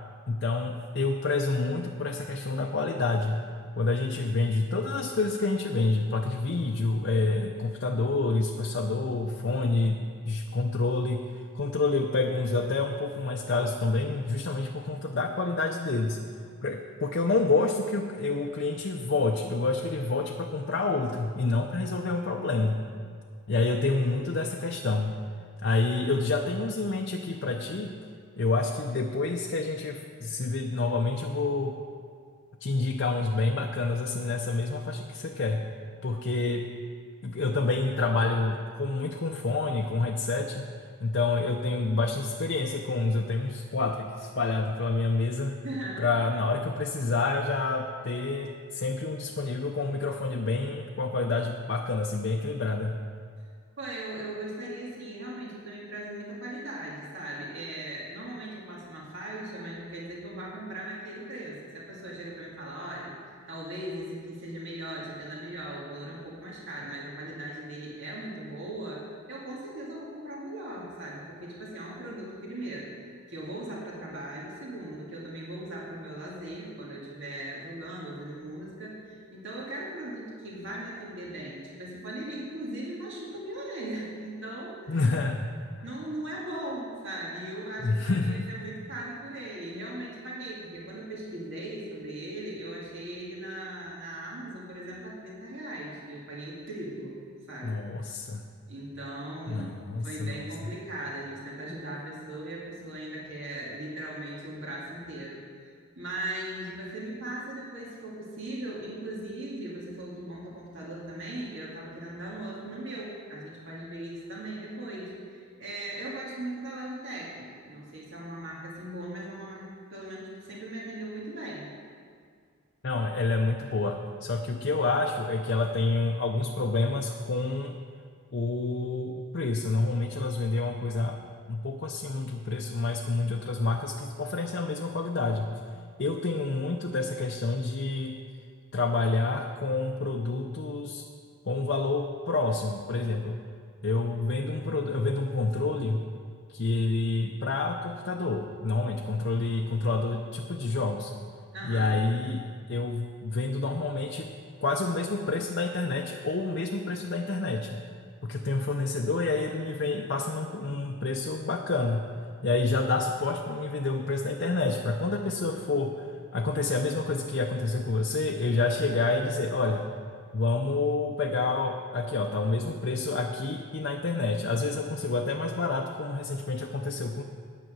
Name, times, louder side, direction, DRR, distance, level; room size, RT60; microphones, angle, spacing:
voice 1, 0.3-3.4 3.8-10.0 10.2-11.2 11.5-16.2 16.6-22.8 23.5-25.1 25.6-27.9 28.4-31.8 32.6-35.6 36.0-36.7 37.2-40.7 41.0-45.6 46.0-52.9 84.9-85.5 87.8-88.4 97.6-98.4 99.5-100.4 122.8-127.8 128.3-135.5 136.0-138.2 138.7-141.0 141.5-143.4 143.8-146.0 146.5-151.1 151.6-154.3 154.6-157.8 158.2-162.0 162.4-166.0 166.3-169.9 170.3-177.2, left 3 dB, 55° left, 2 dB, 0.6 m, -28 dB
voice 2, 45.6-46.0 53.8-63.1 63.5-69.0 69.3-85.0 85.8-97.2 97.5-97.8 98.7-99.7 100.0-121.7 151.5-151.9, right 1 dB, 60° right, -4 dB, 2.2 m, -39 dB
9.1 x 8.4 x 6.2 m, 2.1 s
head